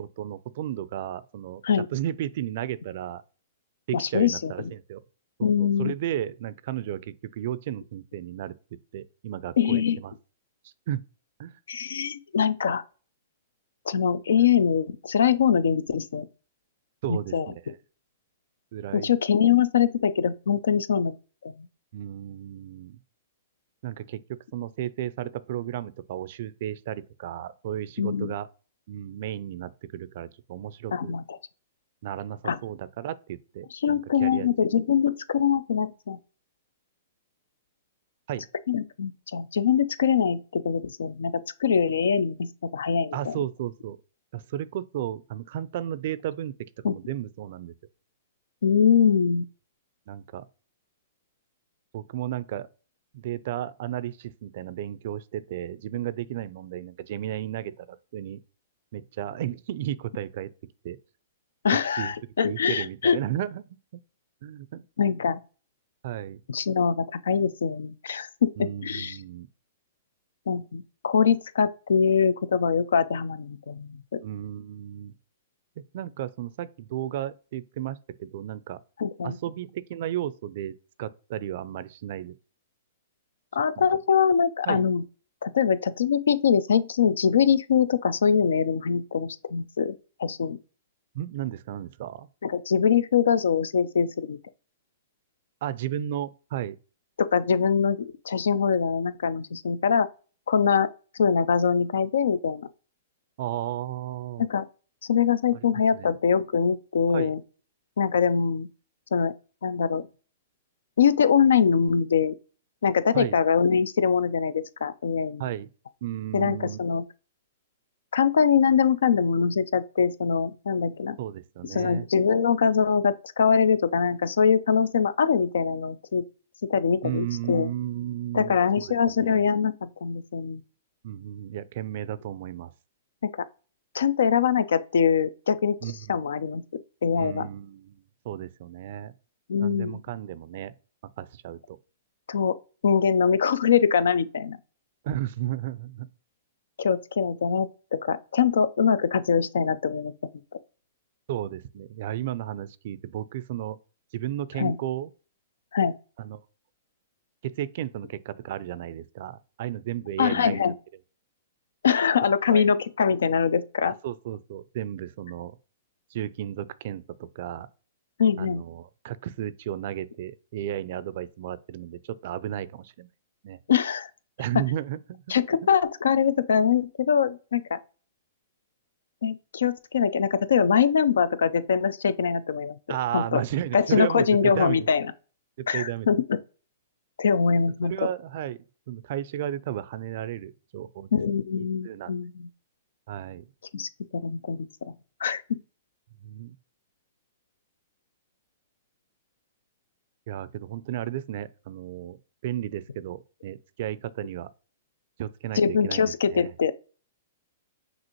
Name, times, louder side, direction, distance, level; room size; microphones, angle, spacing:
voice 1, 0.0-1.6 1.9-3.2 3.9-5.0 5.4-8.5 8.9-10.1 10.9-11.0 11.4-11.6 17.0-17.4 18.7-19.1 21.9-23.0 23.8-24.2 24.5-28.5 28.9-31.1 32.0-34.5 38.3-38.5 43.1-44.0 44.3-46.5 46.9-47.7 50.1-50.4 51.9-52.7 53.1-58.4 58.9-60.5 60.8-61.0 62.0-62.1 62.4-64.0 64.4-64.8 66.0-66.4 68.6-69.5 74.2-75.1 75.9-78.8 79.2-82.4 83.8-83.9 84.7-84.8 91.1-92.3 95.6-96.8 103.4-104.4 105.9-106.1 107.1-107.3 113.1-113.4 115.4-115.7 116.0-116.8 121.2-122.1 127.0-129.4 131.0-132.7 135.8-136.2 137.1-138.0 138.2-139.1 139.6-140.7 141.2-141.8 145.0-146.1 151.3-153.8 154.1-155.1 156.2-156.4 157.4-160.6 162.5-162.7 164.0-165.5 166.1-167.7 168.4-173.1 173.4-173.6 174.4-175.3 182.9-184.9 185.6-186.1 187.8-188.6 188.9-191.1 191.6-192.2 193.1-193.5 196.2-196.6 200.3-202.2 202.4-204.5 205.2-206.5, right 12 dB, 60° right, 0.4 m, -33 dB
voice 2, 3.9-4.7 5.4-5.9 9.6-10.0 11.7-12.8 13.9-16.3 17.1-17.5 18.9-21.1 21.4-21.7 28.0-28.3 30.9-31.4 32.4-32.6 33.8-36.2 38.7-43.4 46.8-47.0 48.6-49.4 61.6-63.2 65.0-65.4 66.5-69.2 70.5-74.2 79.0-79.4 83.5-85.0 85.4-89.9 90.2-90.6 92.4-94.4 97.2-100.1 100.5-100.9 101.1-102.7 104.4-104.7 105.1-107.4 108.0-108.7 109.1-109.3 109.6-110.0 111.0-112.3 112.8-115.4 116.3-117.0 118.1-121.2 121.7-126.3 126.7-127.7 128.3-130.6 133.2-133.5 133.9-136.6 137.0-137.5 139.5-140.0 142.3-142.5 142.8-144.6 146.8-150.1 154.6-154.8 155.7-155.9 160.2-160.7 161.8-164.0 168.2-168.6 173.7-174.1 175.3-177.8 179.2-182.8 183.1-183.4 183.7-185.1 185.7-186.4 187.2-187.9 191.1-192.5 193.7-194.9 195.2-195.6 205.6-206.7, left 7 dB, 80° left, 0.4 m, -23 dB
6.1 x 2.5 x 2.9 m
hypercardioid pair, 130°, 0 cm